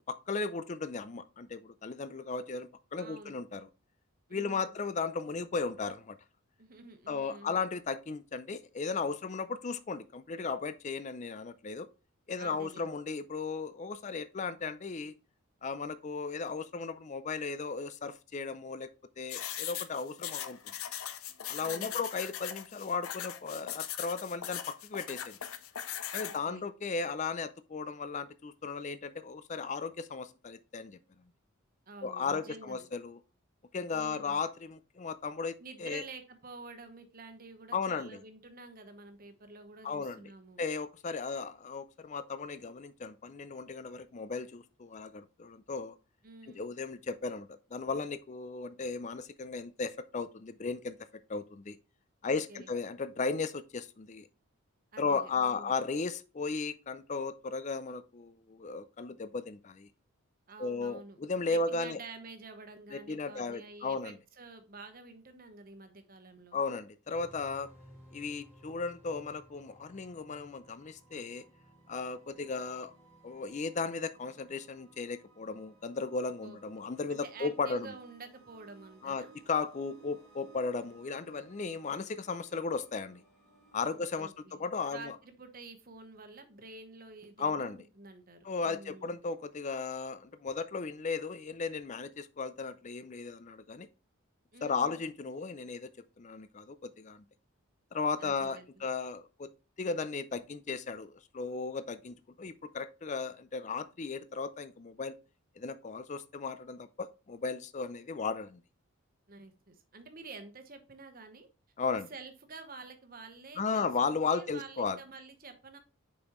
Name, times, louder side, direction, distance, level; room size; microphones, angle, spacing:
voice 1, 0.0-3.7 4.3-6.2 7.1-11.9 12.3-15.1 15.6-18.9 19.2-20.6 21.5-25.4 26.1-31.0 32.0-33.2 33.7-36.0 37.7-38.2 39.8-40.2 40.6-46.0 46.5-51.0 51.3-51.8 52.2-54.3 55.0-59.9 60.6-62.0 62.9-64.1 66.5-67.7 68.1-71.5 71.9-72.9 73.2-77.9 79.0-83.2 83.7-85.2 87.4-87.8 88.4-93.9 94.6-95.9 96.2-97.2 97.9-99.5 99.8-105.1 105.6-108.6 111.8-112.1 113.6-115.0, left 4 dB, 35° left, 0.4 m, -35 dB
voice 2, 3.0-3.4 4.3-4.8 6.6-7.6 12.4-12.9 21.6-21.9 26.2-26.7 31.9-32.9 33.9-34.4 35.6-40.6 46.2-46.7 52.2-52.7 54.9-55.7 60.5-66.6 76.4-76.6 77.1-79.3 83.9-89.2 94.5-95.0 98.2-98.7 109.3-111.5 111.9-115.8, right 3 dB, 40° right, 1.1 m, -49 dB
sound 1, 19.3-26.4, left 11 dB, 85° left, 0.6 m, -40 dB
sound 2, 67.1-84.2, right 2 dB, 5° left, 3.7 m, -59 dB
6.8 x 5.2 x 3.1 m
head